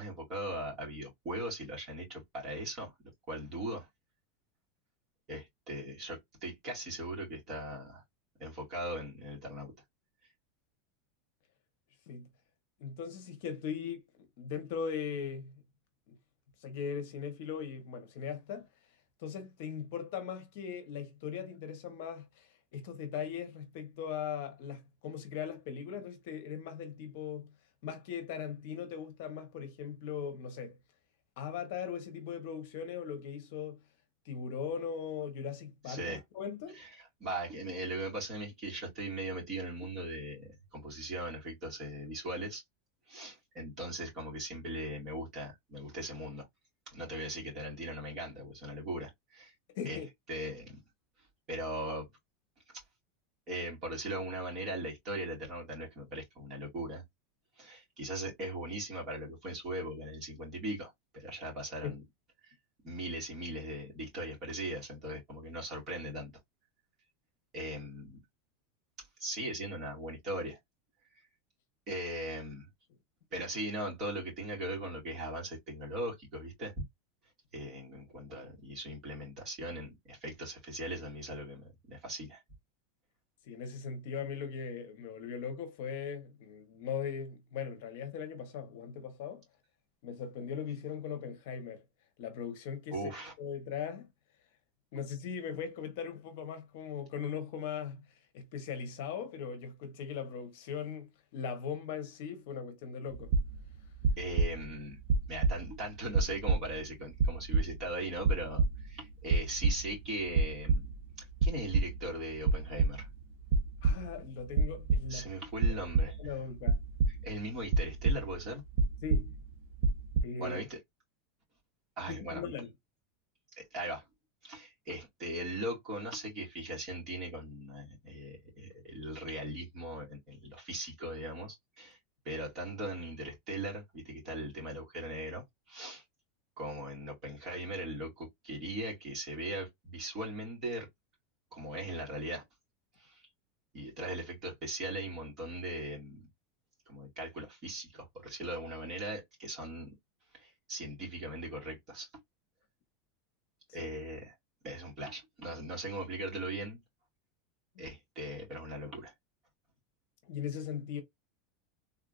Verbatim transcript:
enfocado a, a videojuegos y lo hayan hecho para eso, lo cual dudo. Este, yo estoy casi seguro que está enfocado en, en Eternauta. Perfecto. Entonces, si es que estoy dentro de... Sé que eres cinéfilo y, bueno, cineasta. Entonces, ¿te importa más que la historia? ¿Te interesan más estos detalles respecto a las, cómo se crean las películas? Entonces, te- eres más del tipo... Más que Tarantino, ¿te gusta más, por ejemplo, no sé, Avatar o ese tipo de producciones o lo que hizo Tiburón o Jurassic Sí. Park en este momento? Va, que me- lo que me pasa a mí es que yo estoy medio metido en el mundo de composición, efectos eh, visuales. Entonces, como que siempre le- me gusta, me gusta ese mundo. No te voy a decir que Tarantino no me encanta, pues es una locura. Este, pero eh, por decirlo de alguna manera, la historia del Eternauta no es que me parezca una locura. Quizás es es buenísima para lo que fue en su época, en el cincuenta y pico, pero ya pasaron miles y miles de, de historias parecidas, entonces como que no sorprende tanto. Em, Sigue siendo una buena historia. Em, pero sí, no, todo lo que tenga que ver con lo que es avances tecnológicos, ¿viste? Eh, en, en cuanto a y su implementación en efectos especiales, a mí es algo que me, me fascina. Sí, en ese sentido a mí lo que me volvió loco fue, mm, no de, bueno, en realidad es del año pasado o antepasado, me sorprendió lo que hicieron con Oppenheimer, la producción que se Uf, hizo detrás. No sé si me puedes comentar un poco más como con un ojo más especializado, pero yo escuché que la producción, la bomba en sí, fue una cuestión de loco. em, mira, tan, tanto no sé como para decir, con- como si hubiese estado ahí, ¿no? Pero eh, sí sé que... ¿Quién es el director de Oppenheimer? Ah, lo tengo en la Se me fue el punta nombre. de la boca. ¿Es el mismo de Interstellar, puede ser? Sí, Bueno, eh, ¿viste? Ay, Christopher bueno, Nolan. eh, ahí va. Este, el loco, no sé qué fijación tiene con eh, eh, el realismo en, en lo físico, digamos, pero tanto en Interstellar, viste que está el tema del agujero negro, como en Oppenheimer, el loco quería que se vea visualmente como es en la realidad. Y detrás del efecto especial hay un montón de, mm, como de cálculos físicos, por decirlo de alguna manera, que son científicamente correctos. Sí. Eh, es un flash. No, no sé cómo explicártelo bien, este, pero es una locura. Y en ese sentido,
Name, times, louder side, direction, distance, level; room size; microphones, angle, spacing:
voice 1, 0.0-2.9 3.3-3.9 5.3-8.0 8.4-9.7 35.9-36.2 36.8-42.6 43.1-46.5 46.9-49.5 49.9-50.0 50.3-50.8 51.5-52.1 53.5-57.0 57.6-62.0 62.4-62.5 62.8-66.3 67.5-68.2 69.2-70.6 71.9-72.7 73.3-76.7 77.5-82.4 92.9-93.3 104.2-105.0 105.3-110.9 111.2-113.1 115.1-116.3 117.2-118.6 120.4-120.8 122.0-122.5 123.6-124.0 124.4-132.0 132.3-136.0 136.6-140.9 141.5-142.4 143.0-143.2 143.7-146.2 146.9-149.9 150.3-152.1 153.7-154.3 154.6-156.8 157.8-159.1, right 1 dB, 30° right, 1.9 m, -39 dB
voice 2, 12.8-15.6 16.1-16.2 16.6-18.7 19.2-27.5 27.8-30.8 31.4-33.8 34.2-36.8 49.7-50.1 61.8-61.9 83.5-89.4 90.0-91.8 92.2-93.0 93.4-94.1 94.9-98.0 98.3-103.3 113.8-115.3 116.2-116.8 119.0-119.4 120.2-120.6 122.1-122.7 153.8-153.9 157.7-157.8 160.2-161.0, left 7 dB, 60° left, 1.0 m, -39 dB
sound 1, 103.1-103.7 104.0-104.8 105.1-105.9 106.1-106.9 107.2-108.0 108.3-109.0 109.3-110.1 110.4-111.0 111.3-112.2 112.5-113.2 113.5-114.3 114.6-115.2 115.6-117.4 117.7-118.5 118.8-119.5 119.8-120.2, right 4 dB, 55° right, 0.7 m, -28 dB
3.6 x 2.5 x 2.4 m
supercardioid pair, 170°, 0 cm